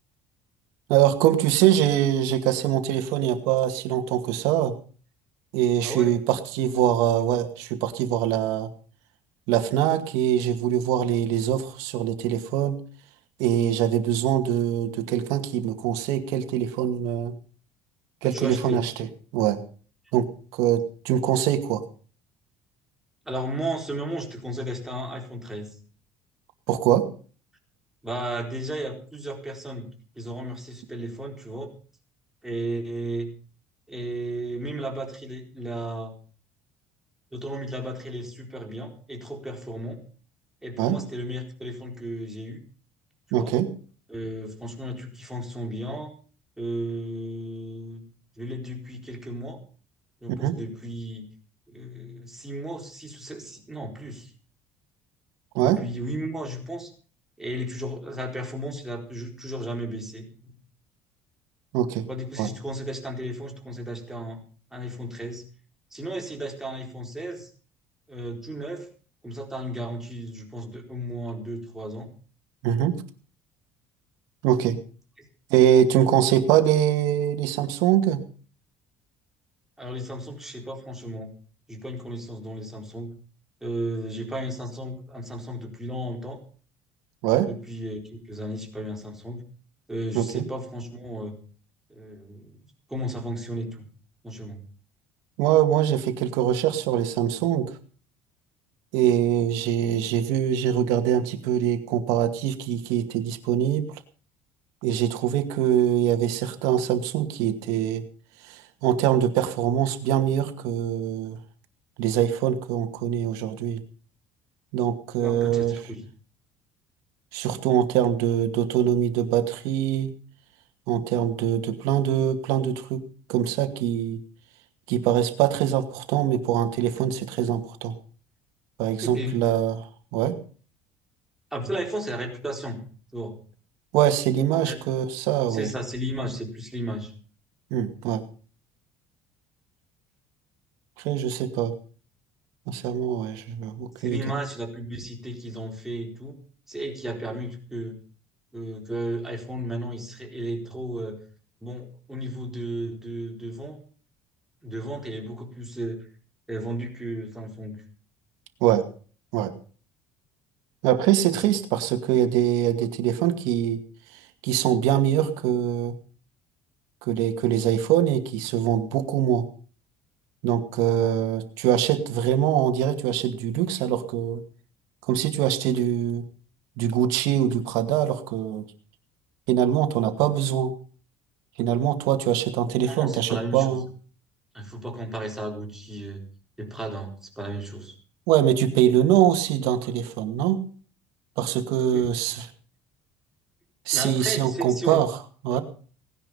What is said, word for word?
Alors, comme tu sais, j'ai j'ai cassé mon téléphone il n'y a pas si longtemps que ça. Et je Ah ouais? suis parti voir, euh, ouais, je suis parti voir la, la Fnac et j'ai voulu voir les, les offres sur les téléphones. Et j'avais besoin de, de quelqu'un qui me conseille quel téléphone, euh, quel Tu as téléphone acheté. acheter. Ouais. Donc, euh, tu me conseilles quoi? Alors moi, en ce moment, je te conseille d'acheter un iPhone treize. Pourquoi? Bah, déjà, il y a plusieurs personnes qui ont remercié ce téléphone, tu vois. Et, et même la batterie, la, l'autonomie de la batterie, elle est super bien et trop performant. Et pour moi, Ouais. c'était le meilleur téléphone que j'ai eu, tu Ok. vois. Euh, franchement, il y a un truc qui fonctionne bien. Euh, je l'ai depuis quelques mois. Je pense Mhm. depuis euh, six mois, six ou sept, six- non, plus. Ouais. Depuis huit mois, je pense. Et elle est toujours, sa performance, il a ju- toujours jamais baissé. Ok. Bah, du coup, si Ouais. je te conseille d'acheter un téléphone, je te conseille d'acheter un, un iPhone treize. Sinon, essaye d'acheter un iPhone seize, euh, tout neuf. Comme ça, tu as une garantie, je pense, de au moins deux trois ans. Mhm. Ok. Et tu me conseilles pas les, les Samsung? Alors, les Samsung, je sais pas, franchement. J'ai pas une connaissance dans les Samsung. Euh, j'ai pas eu un Samsung, un Samsung depuis longtemps. Ouais. Depuis euh, quelques années, j'ai pas eu un Samsung. Euh, je sais Ok. pas, franchement, euh, euh, comment ça fonctionne et tout, franchement. Moi, moi, j'ai fait quelques recherches sur les Samsung et j'ai, j'ai vu, j'ai regardé un petit peu les comparatifs qui, qui étaient disponibles et j'ai trouvé qu'il y avait certains Samsung qui étaient, en termes de performance, bien meilleurs que les iPhones qu'on connaît aujourd'hui. Donc, Ah, euh, peut-être oui. surtout en termes de, d'autonomie de batterie, en termes de, de plein de, plein de trucs comme ça qui, qui paraissent pas très importants, mais pour un téléphone, c'est très important. Par exemple, Ok. la... Ouais. Après, l'iPhone, c'est la réputation. Tu vois. Ouais, c'est l'image Ouais. que ça, C'est ouais. ça, c'est l'image, c'est plus l'image. Hmm, ouais. Après, je sais pas. Sincèrement, ouais, je n'ai C'est aucune idée. l'image, c'est la publicité qu'ils ont fait et tout. C'est elle qui a permis que, que, que iPhone, maintenant, il serait, il est trop, euh, bon, au niveau de, de, de vente, de vente, il est beaucoup plus euh, euh, vendu que Samsung. Ouais, ouais. Après, c'est triste parce qu'il y a des, il y a des téléphones qui, qui sont bien meilleurs que, que les, que les iPhones et qui se vendent beaucoup moins. Donc, euh, tu achètes vraiment, on dirait, tu achètes du luxe alors que, comme si tu achetais du, du Gucci ou du Prada alors que finalement, tu n'en as pas besoin. Finalement, toi, tu achètes un Non, non, téléphone, tu c'est pas la n'achètes même pas chose. un... Il faut pas comparer ça à Gucci euh, et Prada, hein. C'est pas la même chose. Ouais, mais tu payes le nom aussi d'un téléphone, non? Parce que Mais si, si après, on c'est- si on, compare, ouais.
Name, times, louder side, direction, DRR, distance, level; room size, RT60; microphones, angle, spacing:
voice 1, 0.9-4.7 5.5-8.7 9.5-12.8 13.4-17.4 18.2-19.1 19.3-19.6 20.1-21.8 26.7-27.1 40.8-41.0 43.3-43.7 50.3-50.6 55.5-55.8 61.7-62.1 62.4-62.5 72.6-73.0 74.4-74.8 75.5-78.2 87.2-87.5 90.1-90.4 95.4-97.7 98.9-103.9 104.8-108.0 108.5-111.4 112.0-113.8 114.7-115.8 117.3-120.1 120.9-123.0 123.3-124.2 124.9-127.9 128.8-129.8 130.1-130.4 133.9-135.7 137.7-138.2 141.0-141.7 142.7-144.2 158.6-158.8 159.3-159.5 160.8-163.8 164.4-165.9 167.1-169.5 170.4-174.4 175.1-176.2 176.8-178.6 179.5-180.7 181.6-183.9 188.3-190.6 191.4-192.5 193.9-195.1 195.4-195.6, right 10 dB, 85° right, 8 dB, 2.1 m, -23 dB
voice 2, 5.8-6.1 18.2-18.8 23.3-25.7 28.0-29.9 30.2-31.7 32.4-33.3 33.9-36.1 37.3-40.0 40.6-42.6 43.3-43.5 44.1-46.1 46.6-48.1 48.4-49.6 50.2-51.3 51.7-54.3 55.6-56.9 57.4-60.6 62.0-64.4 64.7-65.4 65.9-67.5 68.1-68.9 69.2-72.1 75.2-75.3 79.8-81.3 81.7-83.1 83.6-86.4 87.4-89.4 89.9-91.4 91.9-92.6 92.9-93.9 94.2-94.6 115.2-116.0 129.0-129.4 131.5-132.8 133.1-133.4 134.7-134.8 135.5-137.1 144.0-146.3 146.7-148.0 148.5-151.2 151.6-153.8 154.6-156.0 156.5-157.8 161.3-161.4 182.9-183.8 184.5-186.2 186.6-187.9 191.9-192.1 193.9-195.0, right 1 dB, 5° right, 1 dB, 4.2 m, -34 dB
18.5 x 10.5 x 5.7 m, 0.40 s
cardioid pair, 130°, 6 cm